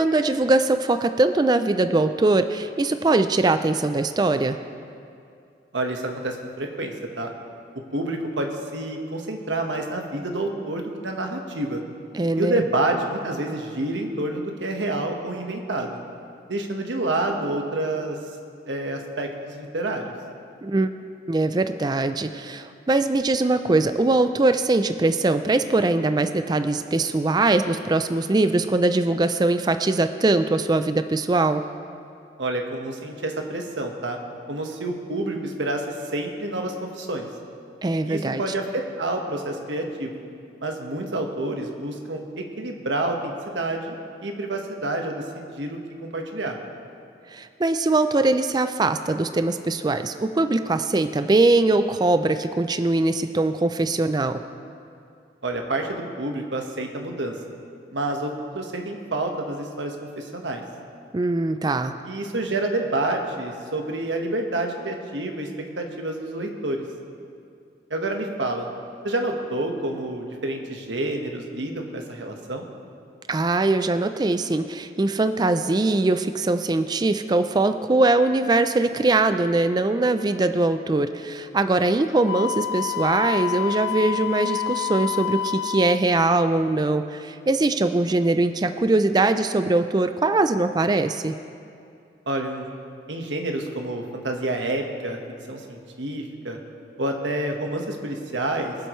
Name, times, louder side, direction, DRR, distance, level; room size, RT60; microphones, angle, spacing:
voice 1, 0.0-4.6 12.1-12.6 20.6-20.9 21.3-31.6 37.8-38.4 47.3-54.4 61.1-62.0 73.3-91.4, right 2 dB, 25° right, 10 dB, 0.4 m, -21 dB
voice 2, 5.7-7.3 7.9-11.8 12.4-16.0 16.5-18.2 18.7-20.1 32.4-34.2 34.5-37.3 38.1-40.1 40.6-43.9 44.2-46.6 55.4-57.3 57.9-60.6 62.1-65.5 65.8-66.8 67.9-68.7 69.0-72.6 92.3-92.7 93.1-95.2 95.5-96.6 97.0-98.8, right 2 dB, 90° right, 3 dB, 1.3 m, -28 dB
Wind instrument woodwind instrument, 82.3-86.0, left 11 dB, 75° left, 0.5 m, -28 dB
23.5 x 7.9 x 3.1 m, 2.4 s
head